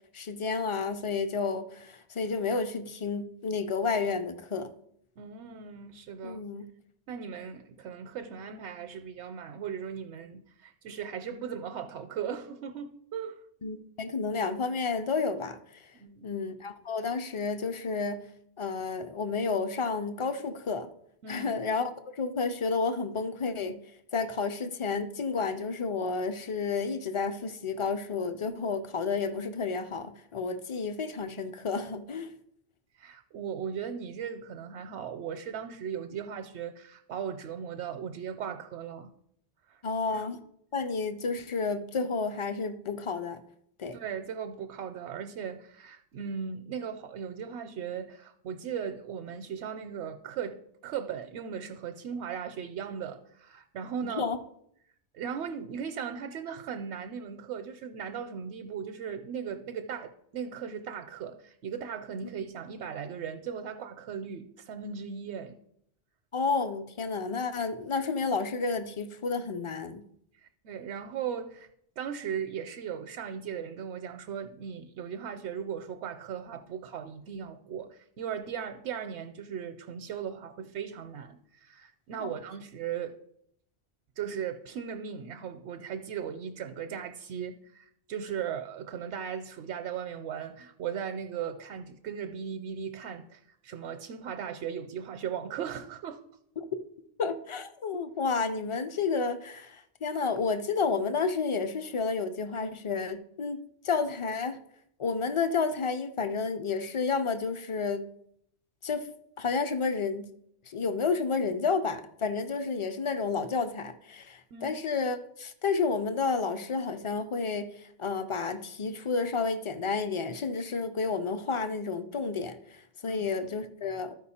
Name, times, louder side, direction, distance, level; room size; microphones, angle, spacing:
voice 1, 0.1-4.7 6.2-6.6 13.6-15.9 16.2-18.3 18.6-20.9 21.3-23.8 24.1-32.3 39.8-40.4 40.7-43.4 43.8-44.0 54.0-54.4 66.3-70.0 82.2-82.3 96.6-96.7 97.2-104.6 105.0-108.1 108.8-109.1 109.4-110.3 110.7-124.1, left 4 dB, 40° left, 0.5 m, -31 dB
voice 2, 5.2-6.4 7.1-13.4 15.9-16.3 21.2-21.5 33.0-39.1 39.7-39.8 40.1-40.2 43.9-54.3 55.1-65.6 70.3-71.7 72.0-83.2 84.2-96.2 114.5-114.8 123.1-123.2, right 7 dB, 85° right, 0.9 m, -37 dB
13.0 x 5.1 x 4.2 m
omnidirectional pair, 1.1 m